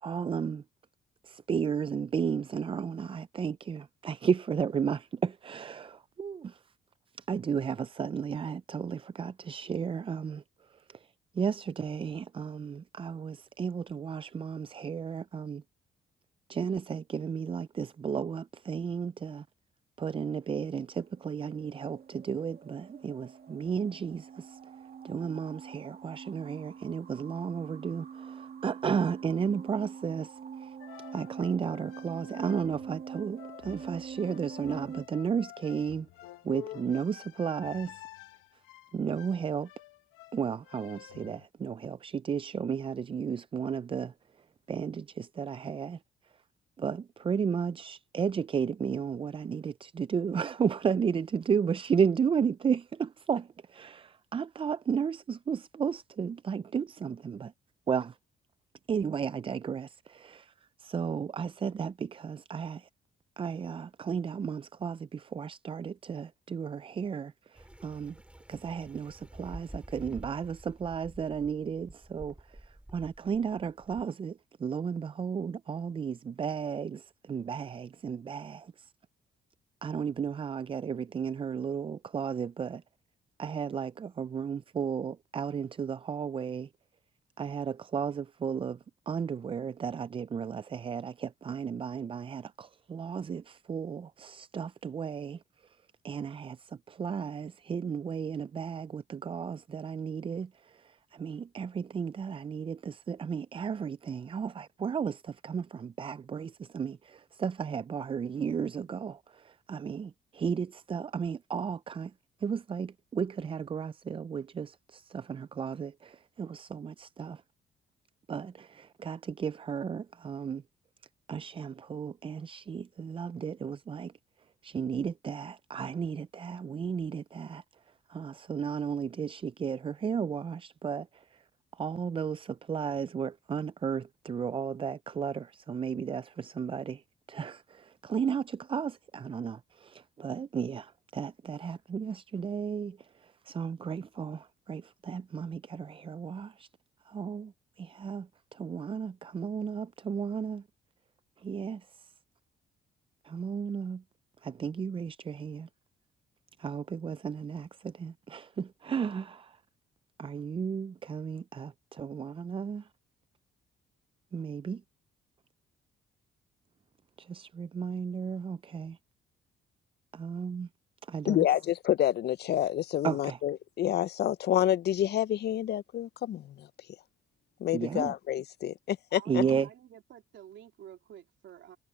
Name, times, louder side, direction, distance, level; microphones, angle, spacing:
voice 1, 0.0-0.6 1.2-6.6 7.2-10.4 10.7-15.6 16.5-19.5 20.0-24.6 25.0-30.8 31.1-36.1 36.4-38.1 38.9-39.7 40.3-44.1 44.7-46.0 46.8-57.5 57.9-58.2 58.9-60.5 60.8-62.9 63.4-68.2 68.5-78.9 79.8-82.8 83.4-86.7 87.4-88.8 89.1-95.4 96.0-112.1 112.4-117.4 118.3-120.6 121.3-124.1 124.6-127.6 128.1-131.4 131.7-137.0 137.3-146.7 147.1-150.6 151.4-152.1 153.2-154.0 154.4-155.7 156.6-159.6 160.2-162.9 164.3-164.8 167.2-169.0 170.1-170.7 171.1-171.5 173.0-173.4 177.7-178.1 179.3-179.7, right 7 dB, 25° right, 0.3 m, -34 dB
sound 1, 20.4-35.1, right 7 dB, 50° right, 2.2 m, -45 dB
sound 2, 30.8-41.5, left 15 dB, 90° left, 1.4 m, -49 dB
sound 3, 67.5-74.0, right 1 dB, 5° right, 2.1 m, -49 dB
voice 2, 171.3-176.7 177.6-179.4, left 11 dB, 55° left, 0.5 m, -28 dB
voice 3, 179.1-181.8, right 11 dB, 75° right, 3.2 m, -50 dB
cardioid pair, 90°, 20 cm